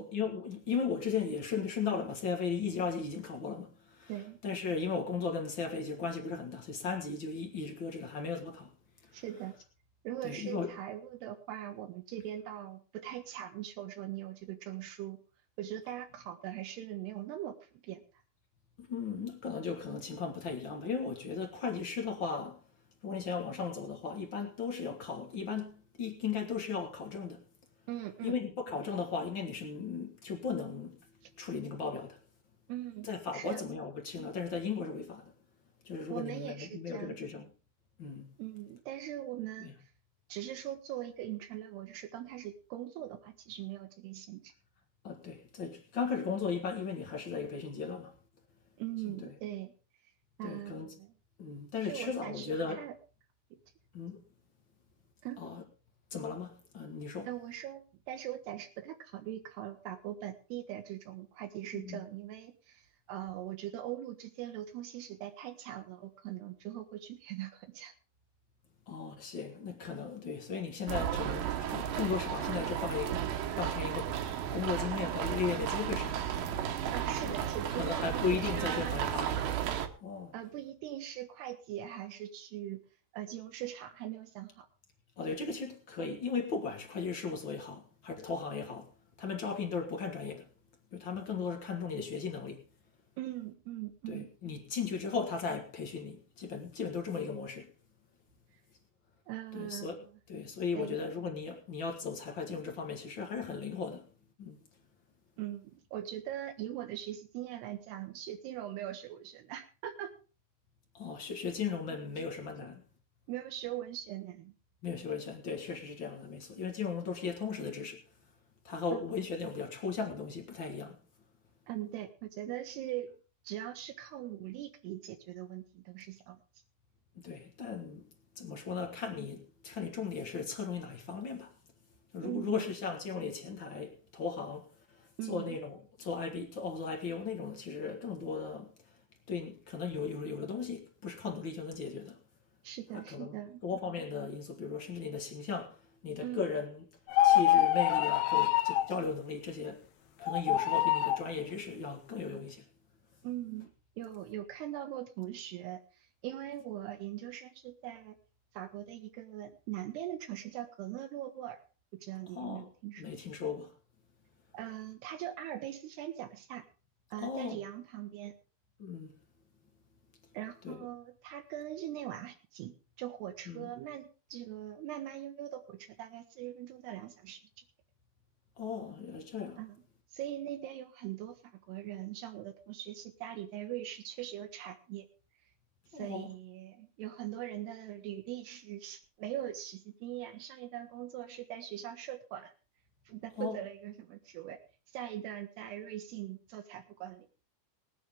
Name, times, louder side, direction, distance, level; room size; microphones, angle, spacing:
voice 1, 0.0-4.1 4.4-8.7 10.2-10.7 18.8-22.6 23.0-27.4 28.2-31.0 31.4-32.2 33.0-35.3 35.8-37.5 38.0-38.3 39.6-39.7 45.0-48.1 49.1-49.3 50.4-50.9 51.4-52.8 53.9-54.2 55.4-55.6 56.1-57.3 61.7-62.0 68.9-73.2 73.6-76.2 77.2-77.4 77.7-79.6 80.0-80.3 85.2-88.9 89.2-90.5 90.9-92.6 94.1-97.7 99.5-100.0 100.3-104.1 104.4-104.6 110.9-112.8 114.8-118.0 118.6-121.0 127.1-128.0 128.4-131.5 132.1-134.7 135.0-138.7 139.3-142.2 142.9-143.3 143.6-145.8 146.0-146.8 147.2-149.9 150.2-152.6 162.3-162.7 163.0-163.7 167.2-167.6 168.8-169.1 170.6-170.8 173.5-173.7 178.6-179.6 185.9-186.3 193.4-193.6, left 5 dB, 50° left, 1.4 m, -37 dB
voice 2, 9.1-9.6 10.0-15.2 15.6-18.0 27.9-28.3 32.7-33.6 36.1-37.2 38.4-39.7 40.3-44.5 48.8-49.7 50.4-51.1 51.8-53.0 53.5-53.6 55.2-55.4 57.2-67.9 76.9-78.7 80.3-82.8 83.1-84.7 93.2-94.3 99.3-100.1 100.7-101.0 105.4-110.1 112.2-112.3 113.3-114.5 118.9-119.0 121.7-123.1 123.4-126.4 132.2-132.7 135.2-135.6 142.6-143.6 146.2-146.5 153.2-153.7 154.0-158.2 158.5-161.6 161.9-163.2 164.5-166.6 167.1-168.3 170.3-177.6 179.6-179.8 180.1-185.1 185.9-192.5 193.1-194.6 194.9-197.3, right 13 dB, 90° right, 3.1 m, -41 dB
sound 1, 70.9-79.9, right 10 dB, 70° right, 2.7 m, -34 dB
Owls loop denoised, 147.1-148.9 150.2-151.3, left 14 dB, 75° left, 2.4 m, -25 dB
20.0 x 9.3 x 3.6 m
omnidirectional pair, 4.6 m